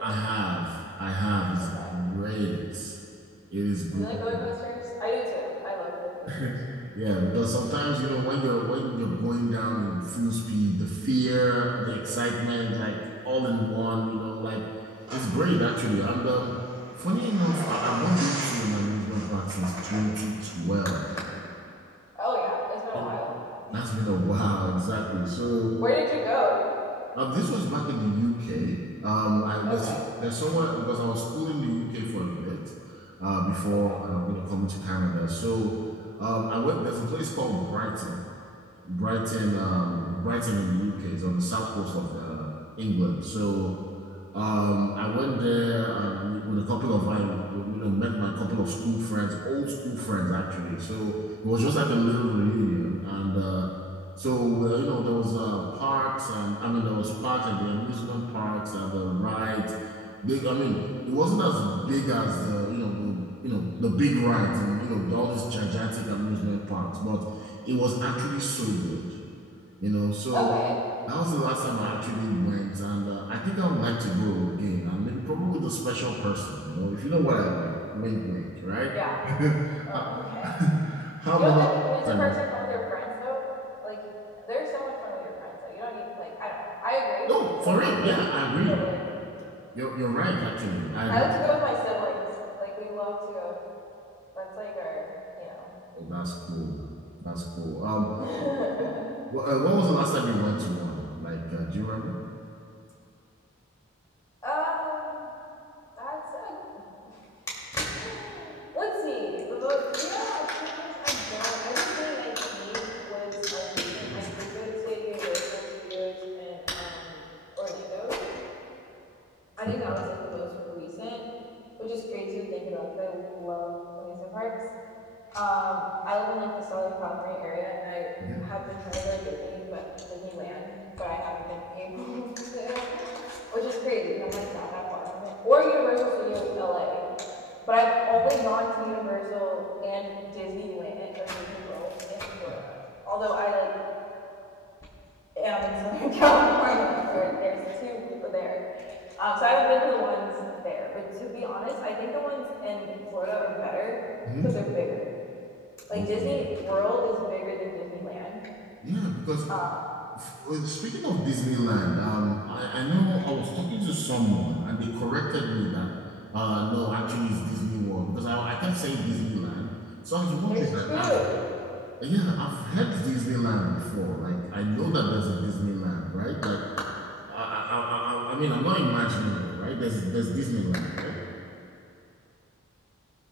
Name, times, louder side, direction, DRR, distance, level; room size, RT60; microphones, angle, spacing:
voice 1, 0.0-3.0 3.5-4.4 6.3-13.0 13.2-14.7 15.1-16.6 17.0-21.2 22.9-23.1 23.7-25.8 27.1-32.6 32.9-38.3 38.8-42.5 42.8-43.8 44.1-53.7 54.2-69.2 69.8-70.5 71.1-79.0 79.2-80.1 80.4-81.7 82.1-82.4 87.3-88.8 89.7-91.2 95.9-96.9 97.2-98.5 98.8-98.9 99.3-102.2 114.0-114.3 119.7-120.0 128.2-128.5 142.5-142.6 147.1-147.4 154.2-154.5 155.9-156.4 158.8-159.5 160.2-165.9 166.3-169.7 170.0-171.1 172.0-176.6 177.3-181.1, right 1 dB, 55° right, -6 dB, 1.1 m, -27 dB
voice 2, 3.9-6.5 22.2-23.3 23.7-23.8 25.8-26.6 29.7-30.0 33.8-34.0 70.3-70.7 78.9-79.2 79.9-80.6 81.4-83.5 83.8-84.0 84.4-87.3 88.0-88.2 88.7-89.0 91.1-92.3 92.6-93.6 94.3-95.1 95.4-95.7 98.2-99.1 104.4-105.2 106.0-106.5 107.7-117.2 117.6-118.2 119.6-121.2 121.8-124.5 125.3-128.1 128.4-137.0 137.6-142.8 143.0-143.7 145.4-150.3 150.6-154.0 154.4-155.1 155.9-158.4 159.5-159.8 170.5-170.6 170.9-171.3, left 1 dB, 15° left, -5 dB, 2.5 m, -29 dB
sound 1, 15.1-20.6, right 1 dB, 25° right, 2.3 m, -37 dB
18.5 x 12.5 x 2.3 m, 2.6 s
head